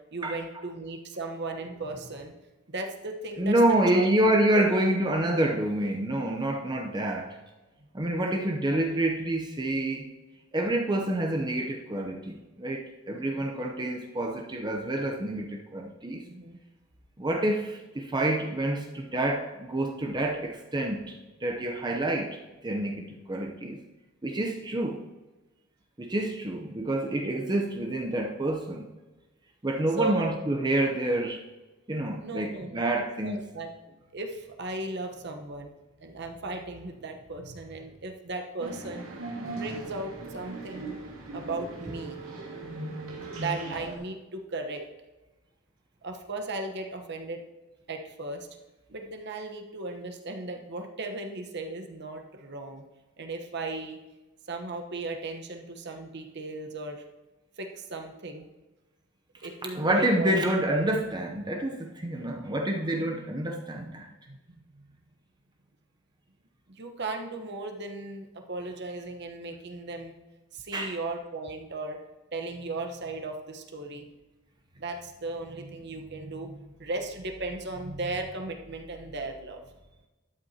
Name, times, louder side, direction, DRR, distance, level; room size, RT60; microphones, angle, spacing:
voice 1, 0.1-2.3 2.7-3.5 3.9-4.1 4.5-4.6 7.8-7.9 8.3-8.6 13.1-13.5 16.2-16.6 30.0-30.4 32.2-32.9 33.2-33.7 34.1-35.7 36.0-39.0 39.5-41.0 41.3-42.2 43.3-44.8 46.0-47.4 47.9-48.5 48.9-52.8 53.2-54.0 54.5-57.0 57.6-58.5 59.4-60.4 63.7-64.0 64.3-64.4 64.7-64.9 66.7-70.2 70.5-72.0 72.3-74.1 74.8-79.7, right 2 dB, 55° right, 4 dB, 1.1 m, -36 dB
voice 2, 3.4-7.4 7.9-10.1 10.5-16.2 17.2-22.4 22.6-23.8 24.2-25.0 26.0-28.9 29.6-31.4 31.9-33.4 59.7-64.1 70.7-70.9, right 1 dB, 20° right, 2 dB, 0.7 m, -27 dB
sound 1, 38.6-44.0, right 2 dB, 75° right, 2.4 m, -38 dB
12.5 x 8.4 x 2.9 m, 1.1 s
head